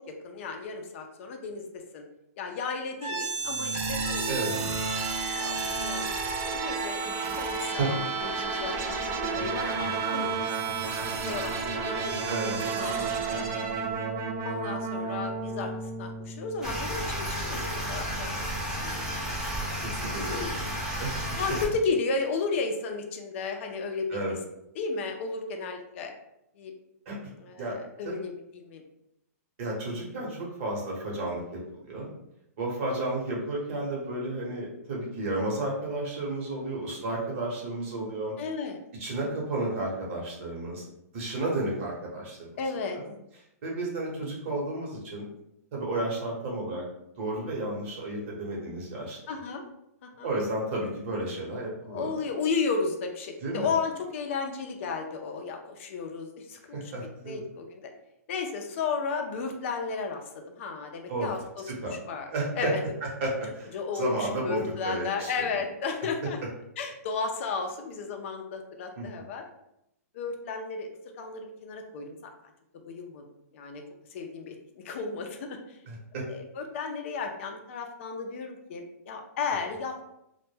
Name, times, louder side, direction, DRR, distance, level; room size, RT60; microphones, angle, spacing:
voice 1, 0.0-2.0 2.4-4.7 5.4-6.0 6.4-7.0 7.3-9.0 9.4-10.4 11.1-12.1 12.5-13.5 14.4-18.3 18.8-19.1 20.0-20.5 21.4-24.2 24.8-26.1 26.6-26.7 27.4-28.8 32.9-33.0 38.4-38.8 42.6-43.0 49.3-49.6 50.0-50.3 51.6-57.9 58.3-60.2 60.6-61.4 61.9-62.3 62.5-62.8 63.7-66.4 66.8-69.4 70.1-70.9 71.2-72.2 72.9-73.2 73.5-73.8 74.1-75.8 76.3-80.0, left 4 dB, 50° left, 4 dB, 0.4 m, -34 dB
sound 1, 3.0-16.9, right 4 dB, 30° right, 0.4 m, -31 dB
voice 2, 12.3-12.6 19.8-21.1 24.1-24.3 27.1-27.2 27.6-27.8 28.0-28.2 29.6-32.1 32.6-38.3 39.0-40.8 41.1-42.5 42.9-43.1 43.6-45.2 45.7-46.8 47.2-49.2 50.2-52.1 53.4-53.7 56.7-57.4 61.1-61.3 61.6-62.0 62.3-62.7 63.0-65.4 69.0-69.1 75.9-76.2, right 2 dB, 50° right, -2 dB, 1.0 m, -32 dB
sound 2, 16.6-21.7, equal, 5° right, 0.8 m, -32 dB
2.1 x 2.1 x 3.1 m, 0.81 s
hypercardioid pair, 145°, 9 cm